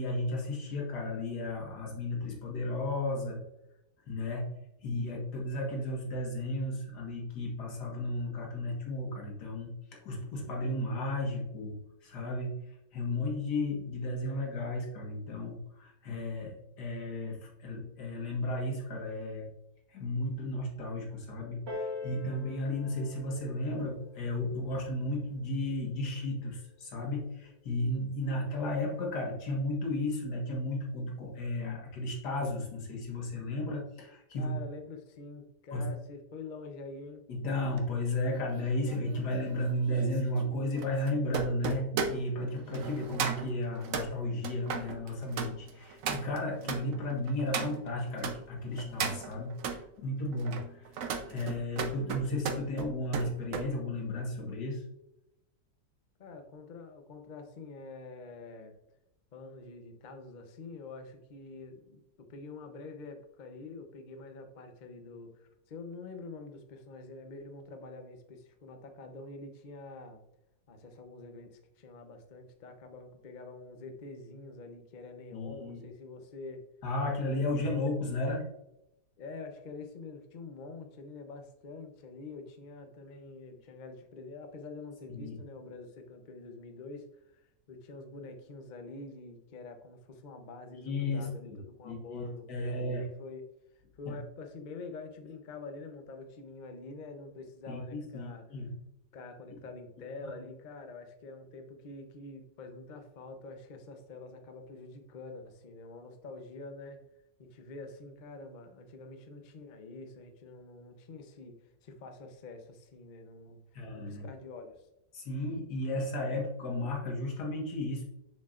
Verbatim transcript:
E a gente assistia, cara, ali a- as Meninas Três Poderosas, né? E é, todos aqueles outros desenhos ali que passavam no, no Cartoon Network, cara. Então, os, os Padrinhos Mágicos, sabe? É um monte de, de desenhos legais, cara. Então, é, é, é- é lembrar isso, cara, é, é muito nostálgico, sabe? E também ali, não sei se você lembra, é, eu, eu gosto muito de, de Cheetos, sabe? E, e naquela época, cara, tinha muito isso, né? Tinha muito, muito, é, aqueles Tazos, não sei se você lembra, que Cara, lembro sim. Cara, você foi longe aí, hein? então, pois é, cara, daí a gente vai lembrando em desenho de uma coisa e vai lembrando, né? E pra te, pra te ver como é que é a nostalgia, né, na nossa mente. E, cara, aquilo ali pra mim era fantástico, cara, aquele estado, sabe? Muito bom. É, eu não sei se tu tem alguma experiência, alguma lembrança sobre isso. Cara, contra, contra assim, é... falando de, de casos assim, eu acho que eu peguei uma breve época aí, eu peguei mais a parte ali do. Se eu não lembro o nome dos personagens, é, meu irmão trabalhava em específico no Atacadão e ele tinha acesso a alguns eventos que tinha lá bastante, tá? Acabava que pegava uns ETzinhos ali que era neon, não sei E, se você. ah, aquilo ali é o Geloucos, né? É, eu acho que era esse mesmo, que tinha um monte ali, né? Bastante ali. Eu tinha também, eu tinha gado de presente, apesar de eu não ter visto, Sim. né? O Brasil ser campeão em dois mil e dois, eu tinha uns bonequinhos ali, de, que era como se fosse uma base, eles grudados ali, Isso. tudo com a bola Isso. no pé ali. É, Foi, foi uma época assim bem legal, a gente brincava ali, né? Montava o timinho ali, né? Não precisava, né, sim, ficar, sim. ficar conectado em tela ali, cara. Eu acho que é um tempo que, que faz muita falta. Eu acho que essas telas acabam prejudicando, assim, né? Uma nostalgia, né? A gente vê assim, caramba, antigamente não tinha isso, a gente não, não, não tinha esse, esse fácil acesso, assim, né? Num, num piscar de olhos. Sim, e essa época marca justamente isso.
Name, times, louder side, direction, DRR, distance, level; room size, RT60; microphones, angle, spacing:
voice 1, 0.0-3.4 4.1-4.5 4.8-9.7 10.1-12.5 12.9-19.5 19.9-34.5 35.7-35.9 37.3-50.8 51.3-54.8 75.3-75.8 76.8-78.5 85.1-85.4 90.8-93.0 94.1-94.2 97.7-98.8 100.2-100.3 113.7-114.3 115.1-118.0, left 1 dB, 65° left, -1 dB, 2.1 m, -34 dB
Piano, 21.7-26.9 27.7-27.8, left 2 dB, 75° right, 2.6 m, -45 dB
voice 2, 34.3-37.2 56.2-58.7 59.3-70.2 70.7-76.6 77.9-78.3 79.2-91.5 91.8-93.4 93.7-98.6 99.1-107.0 107.4-114.9, left 3 dB, 45° left, 5 dB, 0.6 m, -46 dB
sound 1, 37.7-48.4 48.8-49.8 50.3-53.7 54.0-54.3, right 6 dB, 60° right, 1.0 m, -37 dB
7.1 x 6.6 x 2.5 m, 0.86 s
omnidirectional pair, 1.9 m